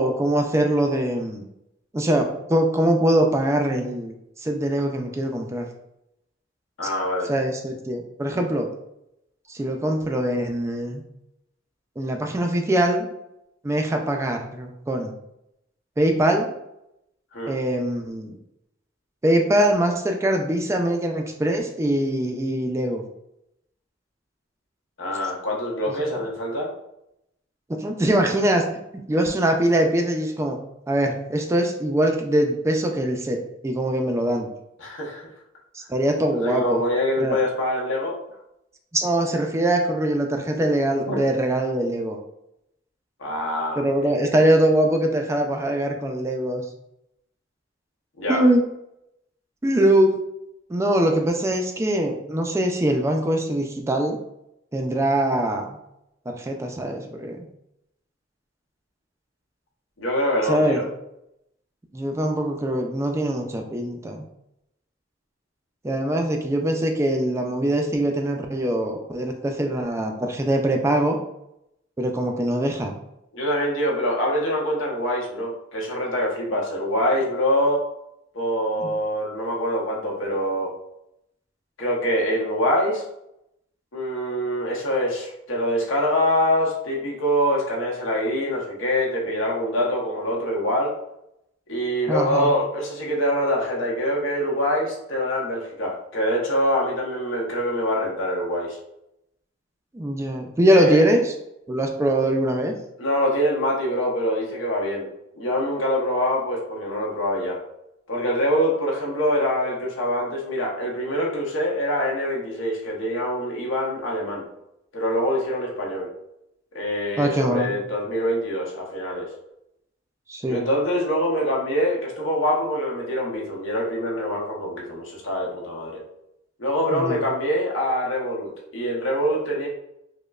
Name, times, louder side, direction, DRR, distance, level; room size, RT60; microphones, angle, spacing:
voice 1, 0.0-1.4 1.9-5.7 6.8-6.9 7.3-8.7 9.5-11.0 12.0-13.1 13.6-15.1 16.0-16.5 17.5-18.4 19.2-23.0 26.1-26.2 27.7-28.7 28.9-30.6 30.9-33.4 33.6-34.5 35.7-36.8 37.2-37.4 38.9-42.2 43.8-46.6 48.3-48.7 49.6-50.2 50.7-54.2 54.7-55.8 56.3-57.5 60.5-60.8 61.9-64.2 65.8-71.2 72.0-72.9 78.8-78.9 92.1-92.5 99.9-101.3 101.7-102.7 117.2-117.7 120.3-120.6 126.9-127.2, right 1 dB, 15° right, 3 dB, 0.3 m, -22 dB
voice 2, 6.8-7.3 17.3-17.5 25.0-26.7 34.8-35.3 36.3-38.1 41.1-41.2 43.2-44.5 48.2-48.4 60.0-60.9 73.3-77.9 78.3-80.7 81.8-83.0 83.9-90.9 91.7-98.8 100.7-101.0 103.0-105.1 105.3-107.6 108.1-114.4 114.9-116.1 116.7-119.3 120.5-126.0 126.6-129.7, equal, 85° left, -2 dB, 0.9 m, -24 dB
5.1 x 2.1 x 2.3 m, 0.82 s
head